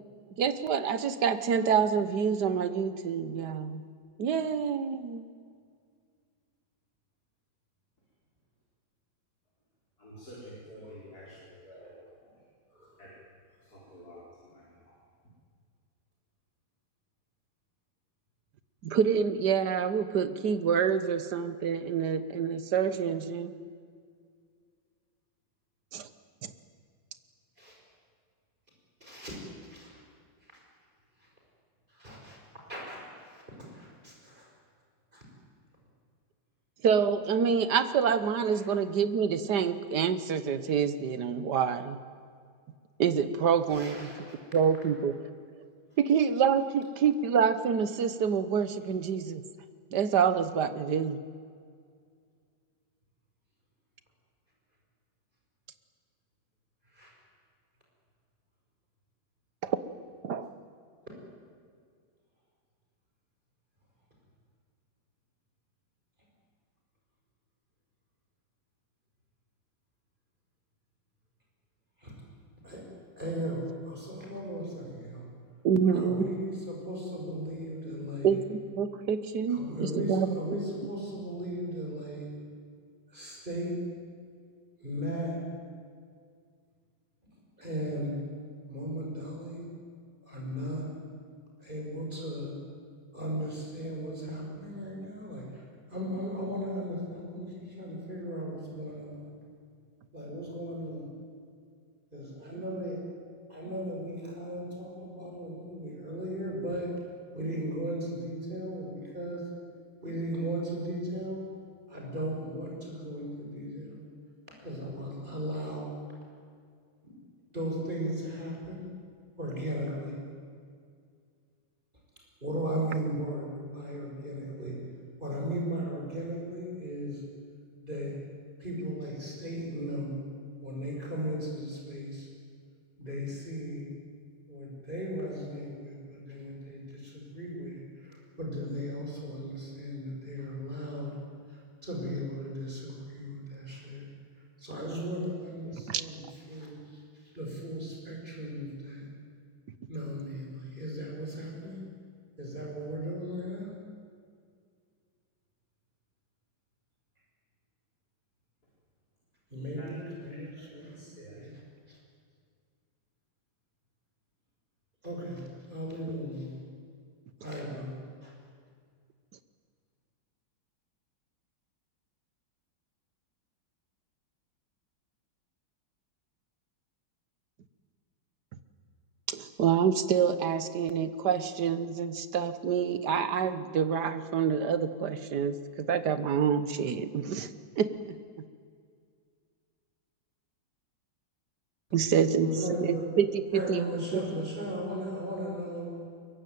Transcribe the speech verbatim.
Guess what? I just got ten thousand views on my YouTube, y'all. Yay! I'm searching for the actual bag. I talked a lot of time. Put in, yeah, I will put keywords or something in the in the search engine. So, I mean, I feel like mine is going to give me the same answers as his did on why. Is it programmed to control people? To keep locked, keep you locked in the system of worshiping Jesus. That's all it's about to do. Hey, um, so hold on one second, yo. Are Mm-hmm. we supposed to believe that, It's like, book fiction. are, are It's we about are we supposed to believe that, like, State, Matt, and Muhammad Ali are not able to understand what's happening right now? Like, I'm, I'm I want to understand. I'm just trying to figure out what's going on. Like, what's going on? Because I know that I know that we kind of talked about it a little bit earlier, but we didn't go into detail. And because we didn't go into detail, I don't want to go into detail because I will allow those things to happen organically. What do I mean by, by organically? What I mean by organically is that people like State and them, when they come into the space, they see what they resonate with, but then what they disagree with. But then they also understand that they are allowed to be able to disagree with that shit. So I just want to understand the full, the full spectrum of that. You know what I mean? Like, is that what's happening? Is that what we're doing right now? Maybe, maybe I should. Yeah. Okay, I'll leave it alone. All right, bro. Well, I'm still asking it questions and stuff. Me, I, I derive from the other questions because I got my own shit. It says So it's, it's remember, fifty all right, fifty. Michelle, Michelle, I wanna, I wanna know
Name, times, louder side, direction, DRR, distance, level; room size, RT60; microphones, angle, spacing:
voice 1, 0.4-3.8 4.2-5.2 18.8-23.5 25.9-26.1 26.4-26.5 36.8-42.0 43.0-44.1 44.5-45.1 46.0-49.4 49.9-51.2 59.6-59.8 60.2-60.5 75.6-76.3 78.2-80.3 145.9-146.0 179.3-188.2 191.9-192.5 192.8-194.2, right 7 dB, 60° right, 12 dB, 1.6 m, -27 dB
voice 2, 10.0-12.4 13.0-13.1 13.6-15.0 159.8-160.0 160.6-160.7 160.9-161.4, equal, 45° left, -6 dB, 5.4 m, -49 dB
voice 3, 29.0-29.4 29.6-30.0 31.2-31.3 31.9-32.4 32.7-34.5 35.1-35.2 38.5-38.7 43.6-44.2 56.9-57.1 72.0-72.1 72.6-72.8 73.2-75.2 75.9-78.4 79.5-82.3 83.1-83.8 84.8-85.4 87.6-88.1 88.7-89.6 90.3-90.8 91.6-92.5 93.1-95.6 95.9-99.3 100.1-101.1 102.1-103.0 103.5-106.9 107.3-109.4 110.0-111.4 111.9-114.0 114.6-115.9 117.5-118.9 119.4-120.2 122.4-124.7 125.2-127.2 127.8-128.1 128.6-130.2 130.6-132.3 133.0-133.9 134.5-141.2 141.8-144.1 144.6-147.0 147.3-149.1 149.9-151.8 152.4-153.7 159.5-161.0 161.3-161.5 161.9-162.0 165.0-165.4 165.7-166.5 167.4-167.9 168.2-168.3 192.4-193.0 193.5-195.9, equal, 25° right, -2 dB, 6.2 m, -36 dB
23.5 x 22.0 x 9.3 m, 2.1 s
omnidirectional pair, 2.2 m